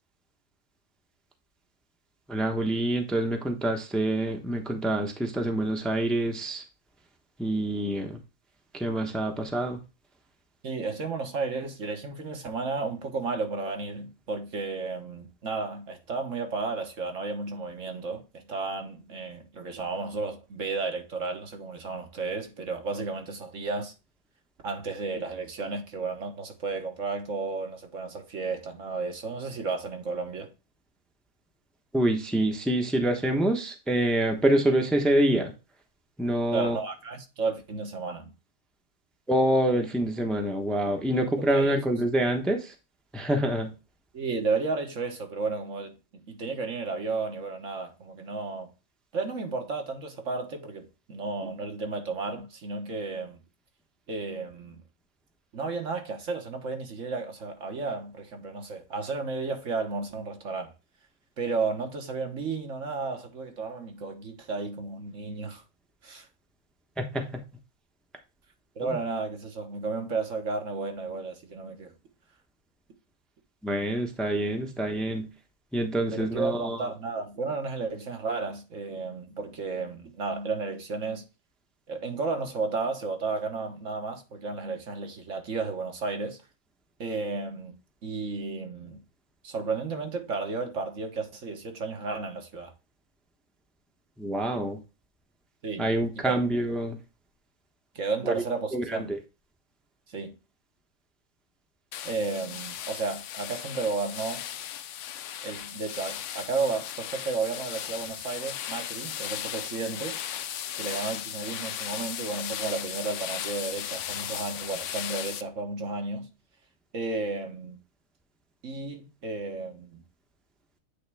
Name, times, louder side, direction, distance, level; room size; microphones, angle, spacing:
voice 1, 2.3-6.6 7.4-8.2 8.7-9.8 31.9-35.5 36.2-36.8 39.3-42.7 43.1-43.7 67.0-67.4 73.6-75.3 75.7-76.9 94.2-94.8 95.8-97.0 98.2-98.4 98.7-99.2, right 1 dB, ahead, 0.9 m, -26 dB
voice 2, 10.6-23.9 24.6-30.5 36.5-38.3 41.4-41.8 44.1-48.7 49.1-53.4 54.1-54.8 55.5-60.7 61.4-65.6 66.0-66.3 68.7-71.9 76.1-81.2 81.9-86.4 87.0-87.8 88.0-89.0 89.4-92.7 95.6-95.9 96.2-96.4 97.9-99.1 100.1-100.3 102.0-104.4 105.4-110.2 110.8-116.3 116.9-117.8 118.6-120.0, right 4 dB, 65° right, 1.6 m, -33 dB
sound 1, 101.9-115.4, left 11 dB, 70° left, 0.8 m, -36 dB
8.5 x 3.6 x 3.5 m
omnidirectional pair, 1.4 m